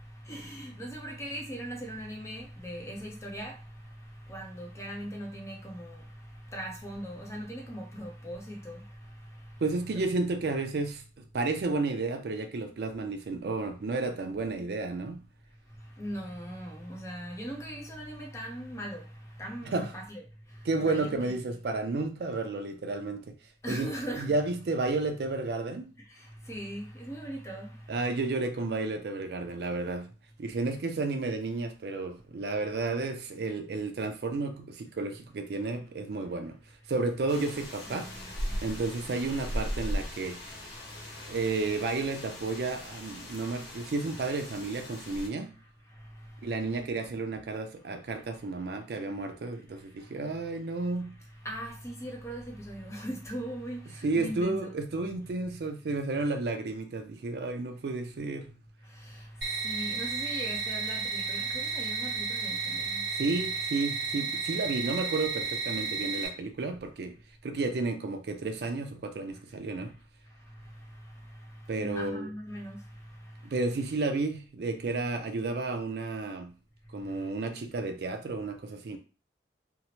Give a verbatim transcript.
No sé por qué quisieron hacer un anime de esa historia cuando claramente no tiene como trasfondo, o sea, no tiene como propósito. Pues es que yo siento que a veces parece buena idea, pero ya que los plasman dicen, oh, no era tan buena idea, ¿no? No, o sea, yo nunca he visto un anime tan malo, tan fácil. Qué bueno que me dices para nunca verlo, literalmente. ¿Ya viste Violet Evergarden? Sí, es muy bonito. Ay, yo lloré con Violet Evergarden, la verdad. Dicen, es que es anime de niñas, pero la verdad es el, el trastorno psicológico que tiene es muy bueno. Sobre todo yo soy papá, entonces hay una parte en la que eh, Violet apoya, no me, sí es un padre de familia con su niña, y la niña quería hacerle una carta, a, carta a su mamá que había muerto, entonces dije, ay no. Ah, sí, sí, recuerdo ese episodio, estuvo muy Sí, estuvo, intenso. estuvo intenso, se me salieron las lagrimitas, dije, ay no puede ser. Sí, no sé si llegaste a ver la película, creo que salió una película de género. Sí, sí, sí, sí la vi, no me acuerdo perfectamente bien de la película, porque creo que ya tiene como que tres años o cuatro años que salió, ¿no? Pero, Ah, más o menos. pero sí, sí la vi, de que era, ayudaba a una, como una chica de teatro, una cosa así.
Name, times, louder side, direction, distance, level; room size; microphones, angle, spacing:
voice 1, 0.2-3.6 4.2-6.1 6.5-8.9 9.9-10.0 16.0-19.1 19.3-20.2 20.8-21.3 23.6-24.3 26.1-27.8 37.9-38.6 51.4-54.7 58.9-63.0 71.8-72.8, equal, 15° left, 0.6 m, -39 dB
voice 2, 9.6-11.0 11.3-15.2 19.7-19.9 20.7-23.2 23.7-23.9 24.2-25.9 27.9-30.1 30.4-36.6 36.9-38.1 38.6-40.7 41.3-45.5 46.4-51.1 54.0-58.6 63.2-67.2 67.4-69.9 71.7-72.3 73.4-76.5 76.9-79.0, right 3 dB, 65° right, 0.4 m, -32 dB
sound 1, 37.3-45.3, equal, 85° left, 1.1 m, -38 dB
sound 2, 59.4-66.3, right 4 dB, 80° right, 1.1 m, -33 dB
2.8 x 2.0 x 2.8 m
head